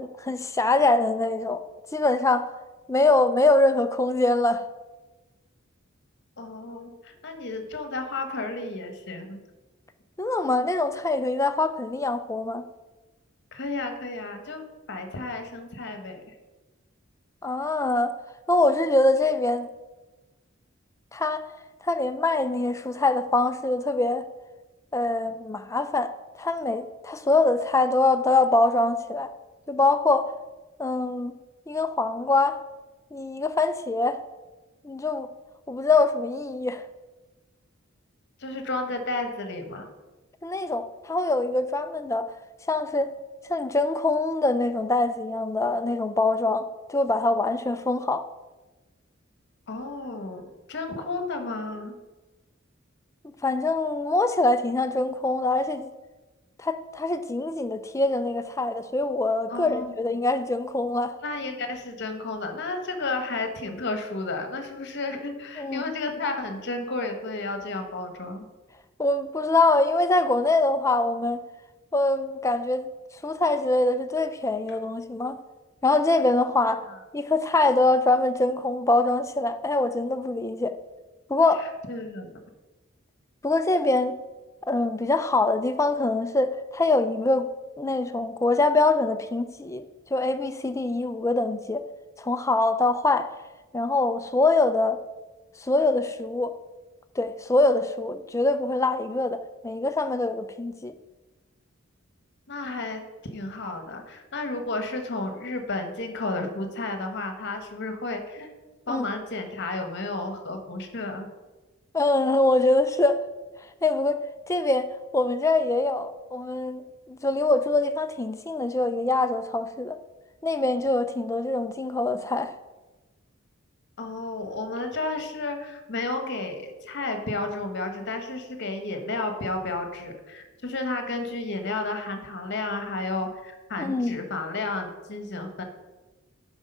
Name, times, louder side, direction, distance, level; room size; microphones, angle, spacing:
voice 1, 0.0-1.6 1.9-2.5 2.9-4.6 10.2-12.6 17.4-18.1 18.5-19.7 21.1-21.5 21.8-24.2 24.9-26.1 26.4-29.3 29.7-30.3 30.8-31.3 31.7-32.6 33.1-34.2 34.8-35.3 35.7-36.8 40.4-42.3 42.7-43.1 43.5-48.2 53.4-55.9 56.6-61.2 65.6-65.9 69.0-71.4 71.9-72.9 73.2-75.4 75.8-76.8 77.1-80.7 81.3-81.7 83.4-84.1 84.7-87.5 87.8-89.8 90.1-91.8 92.2-93.3 93.7-95.0 95.6-96.5 97.2-100.9 108.9-109.1 111.9-113.2 113.8-120.0 120.4-122.5 133.8-134.2, left 2 dB, 15° left, 0.4 m, -24 dB
voice 2, 6.4-9.4 13.5-16.2 38.4-39.9 49.7-51.9 59.5-60.0 61.2-68.5 76.6-76.7 81.6-82.4 102.5-103.0 103.3-108.5 108.9-111.3 124.0-135.6, left 2 dB, 60° left, 1.1 m, -32 dB
8.0 x 4.9 x 5.4 m
head